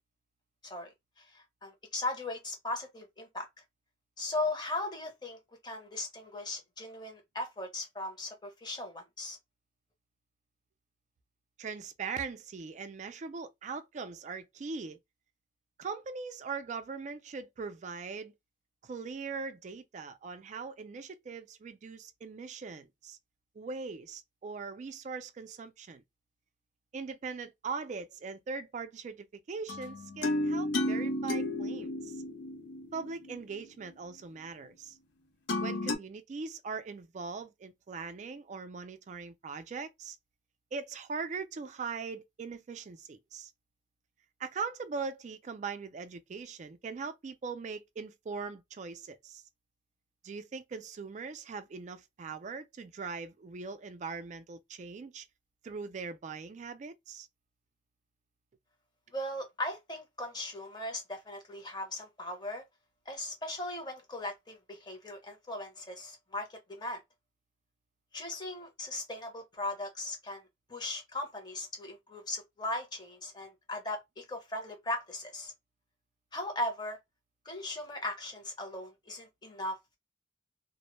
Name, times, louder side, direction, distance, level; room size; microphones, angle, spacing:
voice 1, 1.2-3.5 4.2-5.4 5.6-9.4 59.1-62.6 63.1-67.0 68.1-70.4 70.7-75.5 76.3-77.0 77.4-79.9, left 2 dB, 25° left, 0.7 m, -38 dB
voice 2, 11.6-15.0 15.8-18.3 18.8-23.2 23.6-26.0 26.9-32.2 32.9-35.0 35.6-40.2 40.7-43.5 44.4-49.4 50.2-55.3 55.6-57.3, right 5 dB, 40° right, 0.3 m, -40 dB
sound 1, 29.7-33.7 35.5-36.0, left 1 dB, 70° left, 0.5 m, -33 dB
2.1 x 2.0 x 2.9 m
head